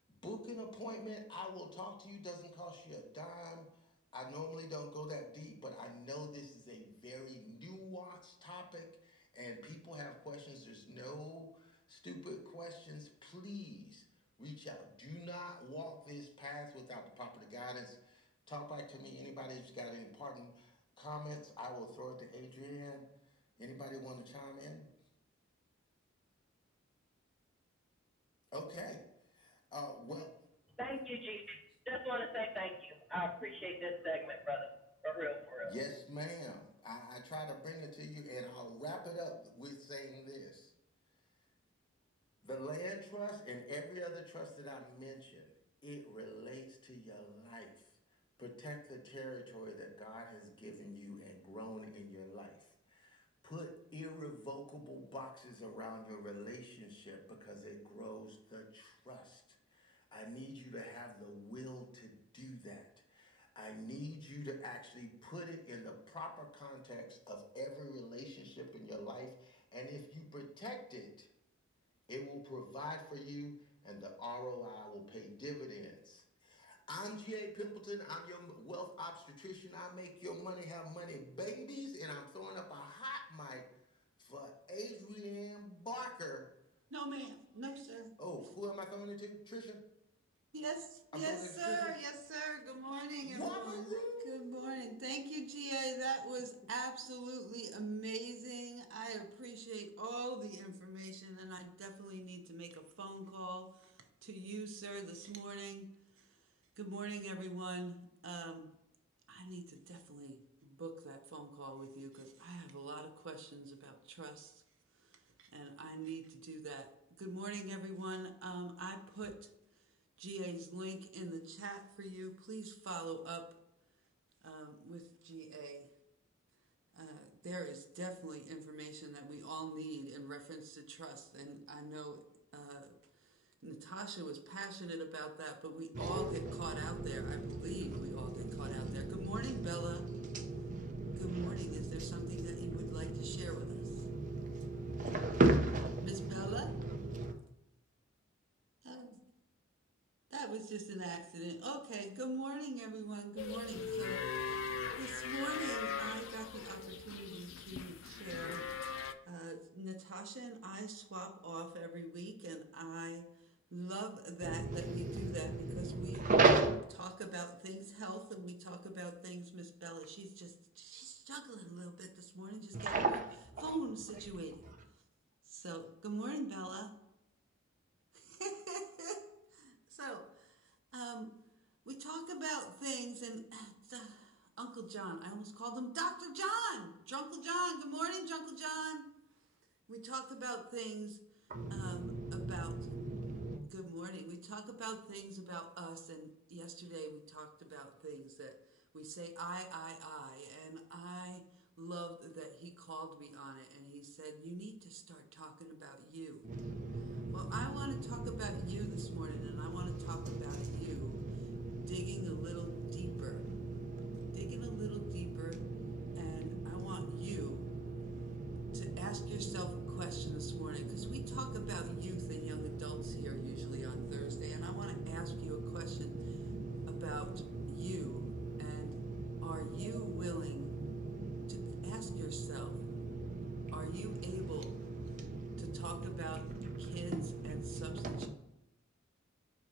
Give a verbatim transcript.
Book an appointment. I will talk to you. Doesn't cost you a dime. I normally don't go that deep, but I know this is a very nuanced topic and people have questions. There's no stupid questions. Please reach out. Do not walk this path without the proper guidance. Talk back to me. Anybody who's got any important comments, I will throw it to Adrienne. Anybody want to chime in? Okay. Uh, well. Thank you, G. Just want to say thank you. I appreciate this segment, brother. For real, for real. Yes, ma'am. I, I try to bring it to you, and I'll wrap it up with saying this. The land trust and every other trust that I mentioned, it relates to your life. Protect the territory that God has given you and grown in your life. Put irrevocable boxes around your relationship because it grows the trust. I need you to have the will to do that. I need you to actually put it in the proper context of every relationship in your life. And if you protect it, it will provide for you and the R O I will pay dividends. I'm G A Pimpleton. I'm your wealth obstetrician. I make your money have money babies. And I'm throwing up a hot mic for Adrienne Barker. No, ma'am. No, sir. Oh, who am I throwing it to? Trisha? Yes, I'm yes, sir. Yes, sir. Good morning, everyone. Good morning. Thank you, G A. That was absolutely amazing. I appreciate all the information, and I definitely need to make a phone call to you, sir, this morning. Good morning, everyone. Um, I need to definitely book that phone call with you because I have a lot of questions about trust, and I need to do that. Good morning, everyone. Um, I put G A's link in the chat for you. Please follow up um, with G A. Uh, there is definitely information that we all need in reference to trust, and I know uh, Natasha was passionate about that, but we all get caught out there. I believe we all get caught out there. Good morning, Bella. Good morning. Is there something that you would like to share with us? Miss Bella? That was just an accident. Okay, good morning, everyone. Good morning. So this morning I got the opportunity to share. Uh, Natasha and I swap off every week, and I love that, that we do that because we talk about things health and we talk about things. Miss Bella, she's just, she's struggling a little bit this morning, just getting her phone situated. So, good morning, Bella. So, um, we talk about things, and uh, Uncle John, I almost called him Doctor John, Drunkle John. Good morning, Drunkle John. We talk about things um, about, good morning, we talk about things about us, and yesterday we talked about things that we say I, I, I, and I loved that he called me on it, and he said, you need to start talking about you. Well, I want to talk about you this morning, and I want to talk about you digging a little deeper, digging a little deeper, and I want you to ask yourself a question this morning, because we talk about youth and young adults here usually on Thursday, and I want to ask you a question about you, and are you willing to ask yourself, are you able to talk about kids and substance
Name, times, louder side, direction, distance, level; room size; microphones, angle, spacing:
voice 1, 0.1-3.7 4.1-14.0 14.4-23.0 23.6-24.9 28.5-29.0 29.3-30.3 31.3-31.4 35.6-40.7 42.4-45.5 45.8-47.8 48.4-59.4 59.7-71.3 72.1-83.6 84.2-86.5 87.2-87.3 88.2-89.8 91.1-91.9 93.2-95.1, equal, 25° left, 1.1 m, -46 dB
voice 2, 30.8-31.6 31.9-34.7 35.0-35.7, equal, ahead, 0.5 m, -40 dB
voice 3, 86.9-88.1 90.5-93.9 94.2-105.9 106.2-106.3 106.8-108.0 108.2-108.7 109.3-114.6 115.0-116.9 117.2-119.5 120.2-123.4 124.4-125.9 126.9-132.2 132.5-132.9 133.2-133.4 133.6-140.0 141.2-143.8 146.0-146.7 148.8-149.2 150.3-154.6 155.0-158.6 159.3-163.2 163.7-166.2 167.0-173.2 173.6-174.6 175.5-176.9 178.1-179.2 179.5-180.6 180.9-181.3 181.9-189.1 189.9-191.2 191.7-192.7 193.7-198.5 198.9-201.4 201.8-206.4 207.3-211.1 211.7-213.4 214.3-215.6 216.1-217.6 218.7-226.4 226.9-227.3 227.7-228.2 228.6-229.0 229.4-230.7 231.5-231.6 231.8-232.7 233.7-234.7 235.6-236.4 236.8-237.2 237.4-238.3, right 3 dB, 70° right, 0.8 m, -44 dB
voice 4, 135.9-147.4 164.4-166.8 172.7-173.8 174.6-174.8 191.5-193.6 206.4-238.3, right 3 dB, 40° right, 0.7 m, -38 dB
sound 1, 153.4-159.1, left 6 dB, 80° left, 0.4 m, -40 dB
5.5 x 4.6 x 4.0 m
head